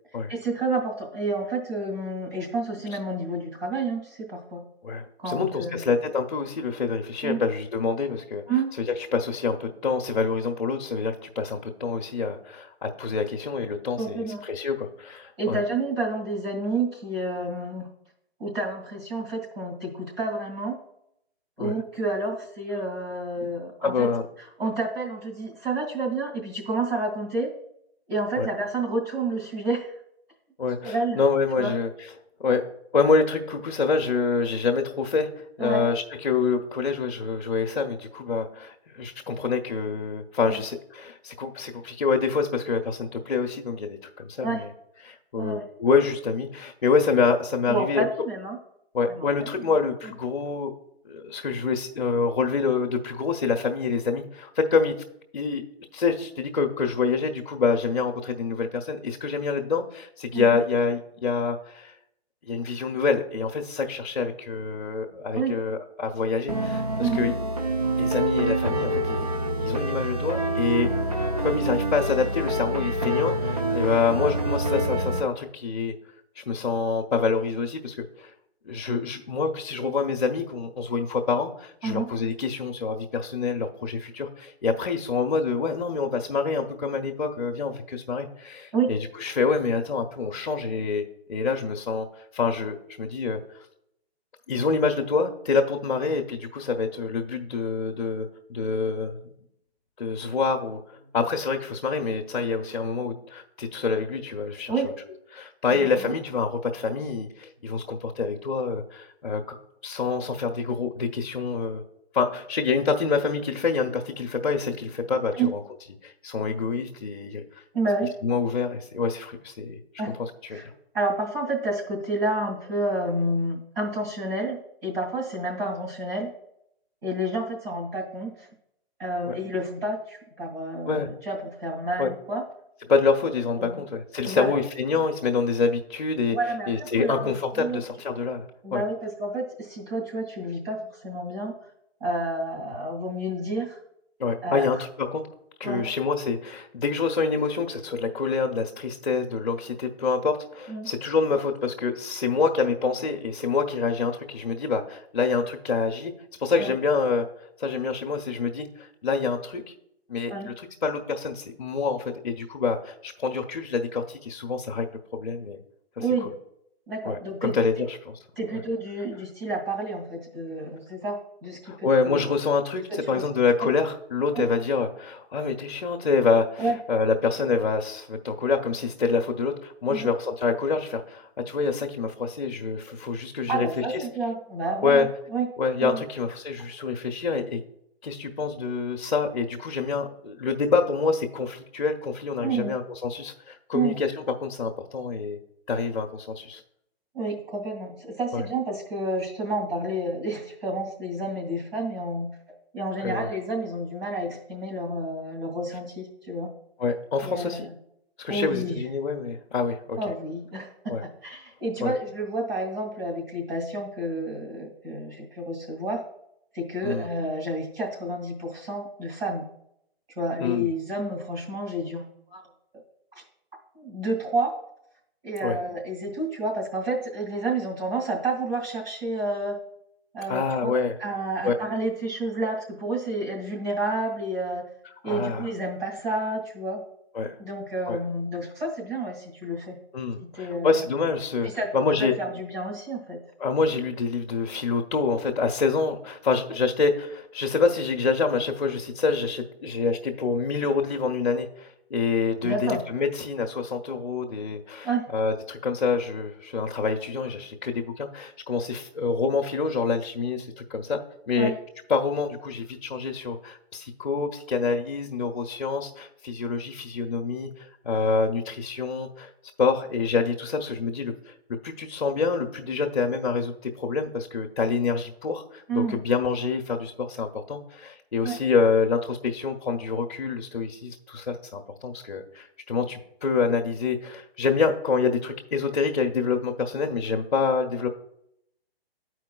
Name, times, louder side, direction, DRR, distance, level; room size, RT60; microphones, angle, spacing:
voice 1, 0.3-4.6 5.2-5.9 7.2-7.4 8.5-8.7 14.0-14.4 15.4-17.9 18.4-20.8 21.6-24.1 24.6-27.5 28.1-29.9 30.8-31.2 31.6-31.7 35.6-35.8 40.5-40.6 44.4-44.6 45.4-45.7 47.7-48.6 49.1-49.3 49.5-49.7 60.3-60.6 65.4-65.6 67.0-67.3 81.8-82.1 88.7-88.9 104.7-104.9 105.7-106.1 115.3-115.5 117.7-118.1 120.0-120.2 120.5-120.6 120.9-126.3 127.0-128.5 129.0-132.4 133.6-133.8 134.2-134.6 136.3-137.8 138.6-141.5 142.0-143.8 144.4-144.7 145.6-145.9 150.7-150.9 156.6-156.7 160.3-160.5 166.0-166.3 166.9-167.6 168.4-172.3 172.9-173.2 173.6-173.7 174.3-174.5 176.6-176.8 179.9-180.1 183.5-185.5 185.8-186.0 192.4-192.8 193.7-194.0 197.1-202.4 202.7-206.5 207.2-207.7 208.3-208.8 210.0-216.0 216.5-219.4 220.2-222.1 222.3-222.4 223.2-223.3 223.7-224.5 225.2-229.6 230.1-230.7 231.0-234.6 235.0-236.8 237.4-239.8 240.2-240.8 241.4-243.2 252.4-252.8 254.8-255.1 261.4-261.5 275.7-276.0 278.2-278.4, right 2 dB, 65° right, 2 dB, 2.3 m, -29 dB
voice 2, 4.8-8.4 8.8-8.9 9.1-15.6 21.6-21.7 23.8-24.3 28.4-28.5 30.6-31.9 32.4-32.7 32.9-35.3 35.6-44.7 45.0-48.1 48.9-50.7 51.0-55.0 55.3-55.6 55.9-61.9 62.4-67.3 68.0-69.3 69.6-75.9 76.4-78.3 78.6-91.0 91.3-92.1 92.3-93.4 94.5-99.3 100.0-104.9 105.3-109.4 109.8-111.8 112.1-115.6 116.0-117.4 118.2-119.8 120.2-120.6 129.2-129.4 130.9-131.1 132.0-132.1 132.9-136.4 136.7-138.4 138.7-138.8 142.7-142.8 144.2-145.2 145.6-156.1 156.4-157.3 157.6-159.6 160.1-160.5 160.8-164.9 165.1-165.6 167.0-168.2 171.6-184.0 184.8-185.1 185.6-187.6 188.0-194.1 194.4-195.4 195.7-196.6 198.3-198.4 203.0-203.3 206.8-207.7 208.2-210.0 210.9-211.0 211.8-212.0 216.8-217.1 220.4-220.7 225.4-225.6 230.3-231.0 231.4-231.6 235.0-235.5 237.1-237.4 237.9-238.0 239.9-242.2 243.4-261.5 261.9-267.5 267.8-269.3 269.6-271.1 271.6-287.9, left 5 dB, 50° left, 2 dB, 0.7 m, -26 dB
sound 1, 66.5-75.2, right 1 dB, 35° right, 0.4 m, -26 dB
13.0 x 4.6 x 2.2 m, 0.76 s
hypercardioid pair, 175°, 32 cm